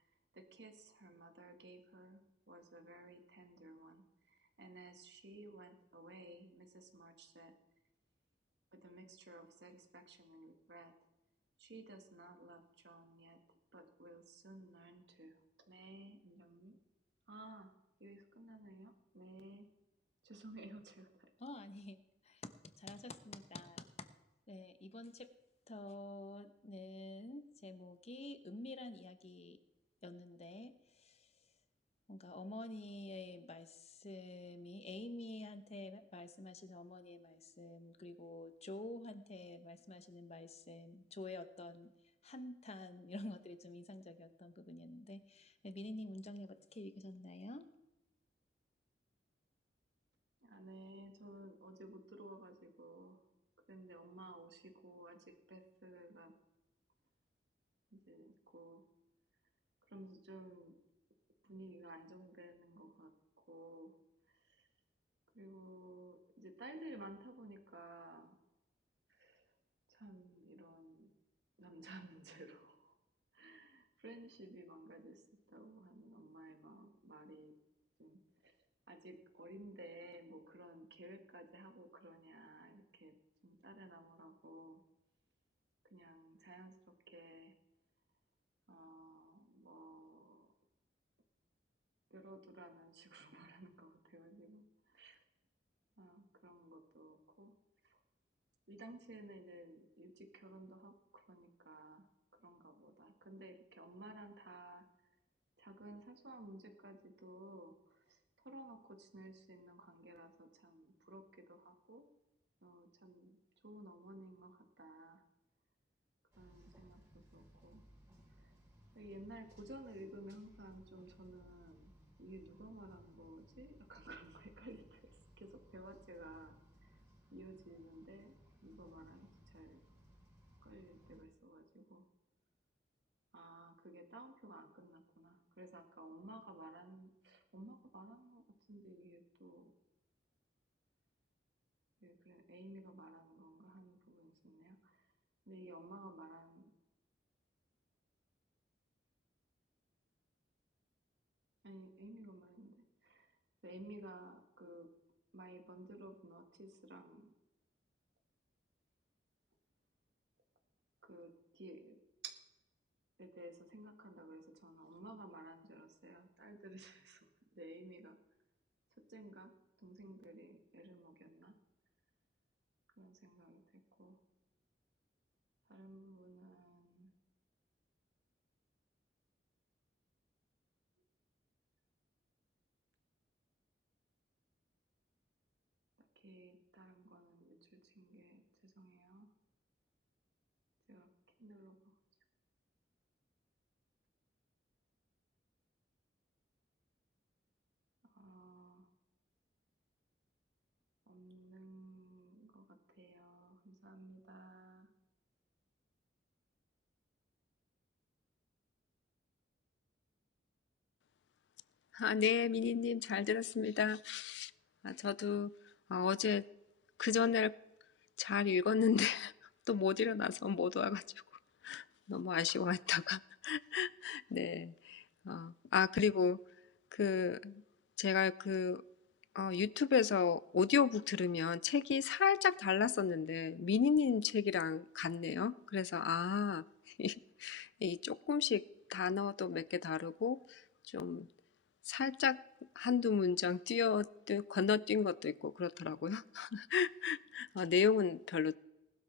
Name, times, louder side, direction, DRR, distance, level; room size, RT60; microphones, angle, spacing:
voice 1, 0.3-7.5 8.7-10.9 11.6-13.4 13.7-16.8 17.3-17.7 18.0-19.7 20.2-21.3 50.4-53.2 53.7-56.3 57.9-58.8 59.9-60.7 61.4-63.1 63.4-64.0 64.3-64.7 65.3-68.4 69.1-69.5 69.9-71.1 71.6-73.0 73.3-75.2 75.5-77.6 78.0-78.6 78.9-83.1 83.4-84.8 85.9-86.8 87.1-87.5 88.7-90.5 92.1-95.2 96.0-97.5 97.8-98.0 98.7-102.1 102.4-104.9 105.6-112.1 112.6-113.4 113.6-115.3 116.4-117.8 118.4-118.5 118.9-121.9 122.2-126.6 127.3-128.3 128.6-129.8 130.6-132.1 133.3-138.4 138.7-139.7 142.0-145.1 145.5-146.7 151.6-153.3 153.6-154.9 155.3-157.3 161.0-162.4 163.2-168.2 169.1-169.5 169.8-171.6 173.0-174.2 175.7-177.1 186.2-189.3 190.9-191.1 191.4-191.9 198.0-198.9 201.1-204.9, right 1 dB, 70° right, 6 dB, 1.7 m, -55 dB
voice 2, 21.4-22.0 22.2-22.5 22.8-24.1 24.5-25.3 25.7-29.6 30.0-31.3 32.1-41.9 42.2-47.7, left 2 dB, 40° left, 10 dB, 0.9 m, -49 dB
sound 1, 116.3-131.2, equal, 15° right, 4.7 m, -64 dB
voice 3, 211.9-214.5 214.8-215.5 215.9-216.4 217.0-217.5 218.2-219.3 219.7-221.0 221.6-226.4 226.9-227.6 228.0-228.8 229.3-236.6 237.0-238.6 238.9-240.6 240.9-241.3 241.9-242.4 242.8-248.6, left 6 dB, 80° left, 21 dB, 0.4 m, -33 dB
19.0 x 12.5 x 3.4 m, 0.93 s
head